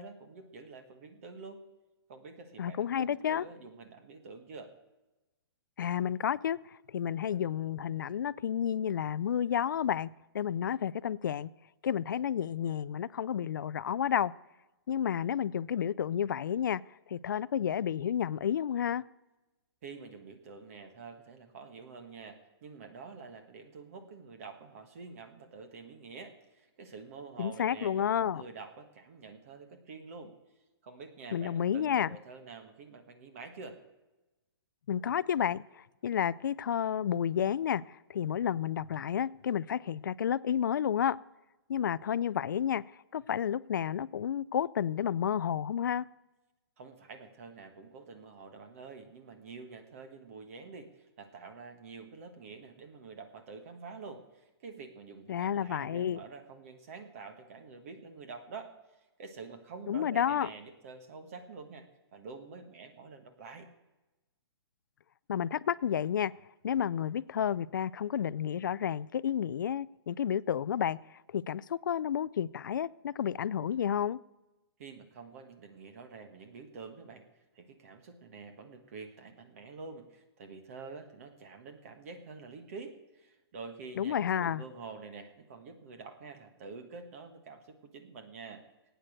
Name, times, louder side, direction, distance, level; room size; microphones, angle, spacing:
voice 1, 0.0-1.6 2.1-4.7 19.8-30.3 30.8-33.8 46.8-58.7 59.2-63.7 74.8-77.2 77.5-88.6, right 4 dB, 35° right, 1.3 m, -47 dB
voice 2, 2.6-3.5 5.8-6.6 6.9-10.1 10.3-11.5 11.8-14.3 14.9-16.8 17.1-19.0 27.4-28.4 31.3-32.1 34.9-41.2 41.7-42.8 43.1-46.1 55.3-56.2 59.9-60.5 65.3-66.3 66.6-71.0 71.3-74.2 84.0-84.6, left 9 dB, 50° left, 0.4 m, -31 dB
17.0 x 9.1 x 6.5 m
hypercardioid pair, 175°, 13 cm